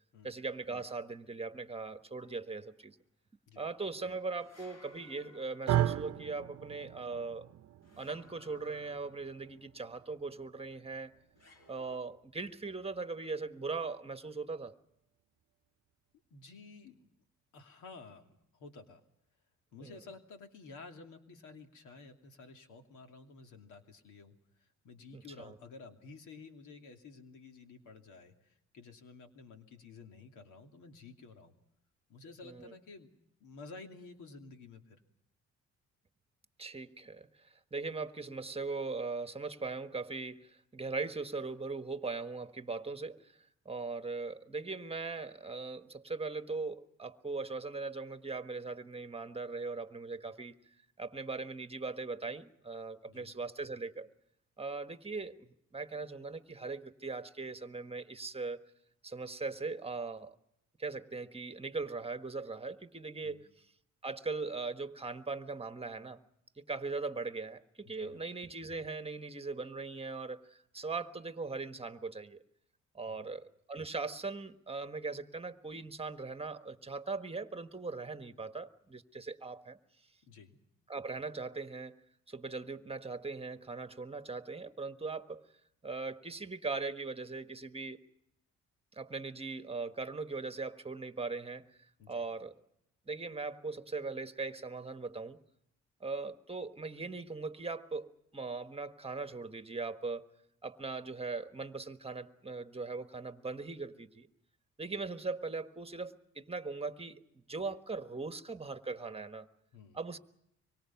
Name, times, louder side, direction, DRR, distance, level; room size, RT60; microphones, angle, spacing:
voice 1, 0.2-3.0 3.6-7.5 8.0-11.1 11.7-14.7 19.8-20.0 25.1-25.6 32.4-32.7 36.6-43.3 43.6-50.5 51.0-54.1 54.6-58.6 59.0-60.3 60.8-63.5 64.0-66.2 66.6-72.4 72.9-79.8 80.9-81.9 82.3-85.4 85.8-88.0 88.9-91.6 92.1-92.6 93.1-95.4 96.0-100.3 100.6-104.3 104.8-107.2 107.5-109.5 109.9-110.2, right 4 dB, 20° right, 9 dB, 1.4 m, -40 dB
sound 1, 2.2-2.7 4.4-6.1 7.8-9.6 11.3-12.0, left 2 dB, 60° left, 5.1 m, -60 dB
sound 2, 5.7-13.9, right 12 dB, 60° right, 0.8 m, -38 dB
voice 2, 16.3-17.1 17.5-19.0 19.7-31.5 32.1-33.1 33.4-35.0 53.0-53.3 63.2-63.4 68.0-68.2 73.1-73.3 80.3-80.6 92.0-92.2 109.7-110.0, left 4 dB, 80° left, 5 dB, 2.8 m, -52 dB
25.5 x 23.5 x 5.9 m, 0.78 s
cardioid pair, 90°, 30 cm